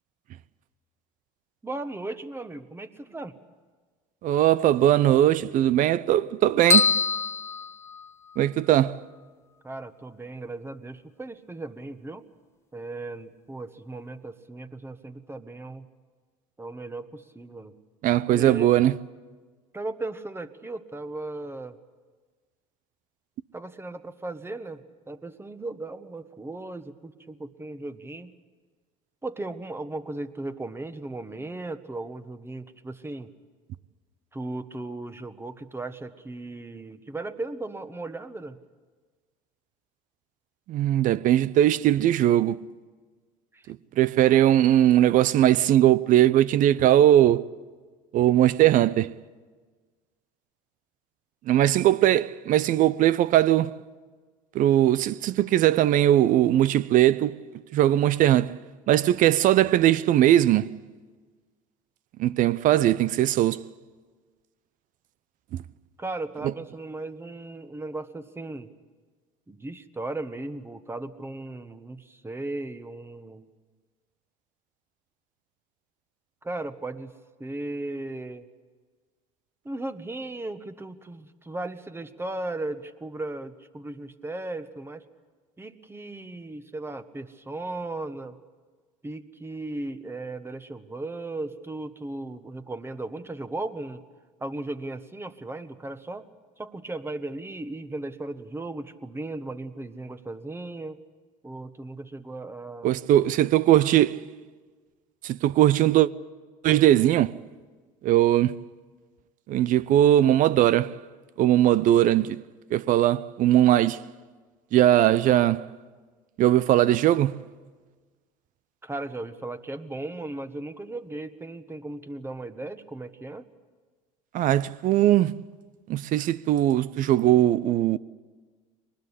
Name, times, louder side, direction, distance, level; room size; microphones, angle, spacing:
voice 1, 1.6-3.3 9.6-12.3 12.7-15.9 16.6-17.7 18.3-18.7 19.7-21.8 23.5-28.3 29.2-33.3 34.3-38.6 43.5-43.6 66.0-68.7 69.5-73.5 76.4-77.1 77.4-78.5 79.6-85.0 85.6-88.4 89.0-94.0 94.4-96.3 96.6-101.0 101.4-103.5 118.8-123.4, right 2 dB, 15° right, 1.5 m, -36 dB
voice 2, 4.2-6.9 8.4-9.0 18.0-18.9 40.7-42.6 43.7-47.5 48.1-49.1 51.5-53.8 54.5-57.4 57.7-58.5 58.9-60.7 62.2-63.6 102.8-104.2 105.2-106.1 106.6-107.3 108.0-108.6 109.5-111.0 111.4-112.4 112.7-114.0 114.7-115.7 116.4-117.4 124.3-125.3 125.9-128.0, right 12 dB, 50° right, 0.7 m, -20 dB
sound 1, 6.7-8.5, left 5 dB, 15° left, 0.7 m, -24 dB
23.0 x 20.0 x 8.4 m
hypercardioid pair, 75°, 17 cm